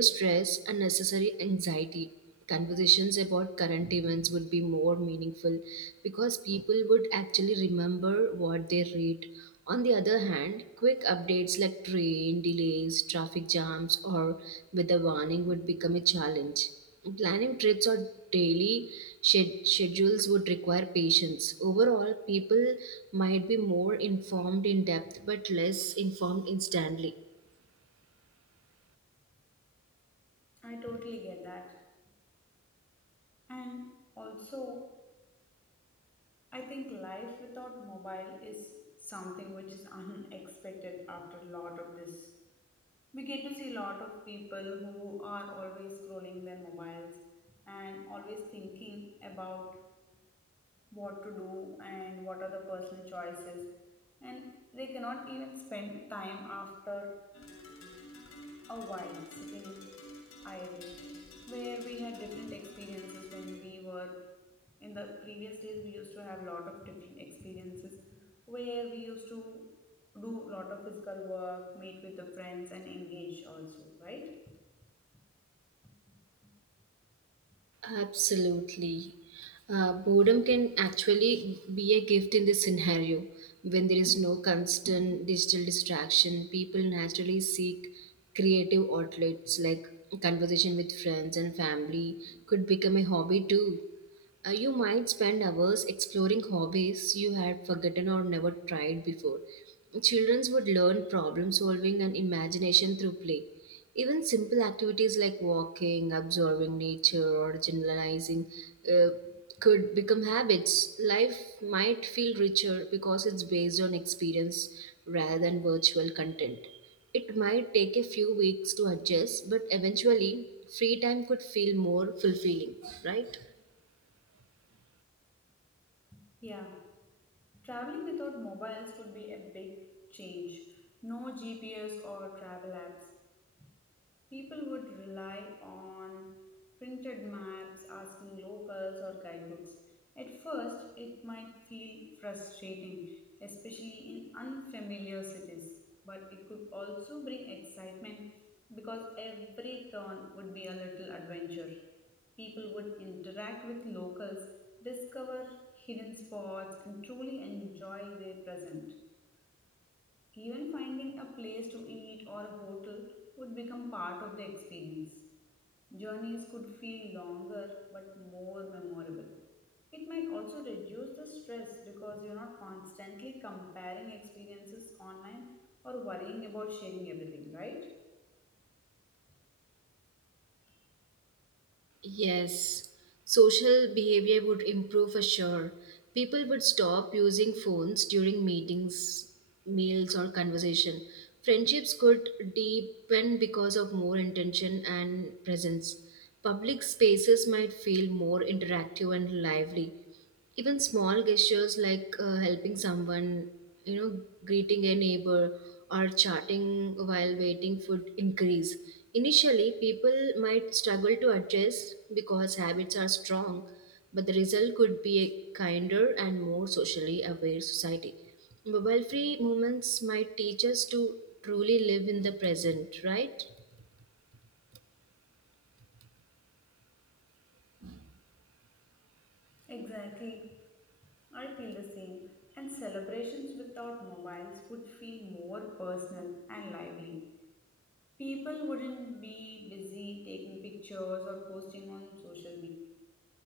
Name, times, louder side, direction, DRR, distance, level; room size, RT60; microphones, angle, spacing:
voice 1, 0.0-2.1 2.5-16.7 17.0-27.1 77.8-88.1 88.3-89.8 90.1-93.8 94.4-99.6 99.9-103.4 103.7-109.2 109.6-116.8 117.1-123.5 182.0-182.8 183.3-189.2 189.7-195.9 196.4-199.9 200.6-203.5 203.8-205.6 205.9-213.6 214.1-218.1 218.7-221.2 221.4-223.5 227.8-228.0, right 5 dB, 70° right, 14 dB, 1.0 m, -29 dB
voice 2, 30.6-31.8 33.5-33.9 34.2-34.9 36.5-38.7 39.0-42.3 43.1-47.1 47.7-49.8 50.9-53.6 54.2-57.2 58.7-59.8 60.4-60.9 61.5-64.2 64.8-67.9 68.5-69.6 70.1-74.3 126.4-126.8 127.6-129.7 130.1-133.0 134.3-136.3 136.8-139.7 140.1-145.7 146.0-148.2 148.7-151.8 152.4-154.4 154.8-158.9 160.3-163.0 163.4-165.1 165.9-169.3 169.9-175.4 175.8-177.9 229.7-230.4 231.3-237.2 238.2-242.7, left 2 dB, 10° left, 2 dB, 5.1 m, -43 dB
sound 1, 57.3-63.6, left 1 dB, 70° left, 7.1 m, -49 dB
27.5 x 23.5 x 6.7 m, 1.1 s
head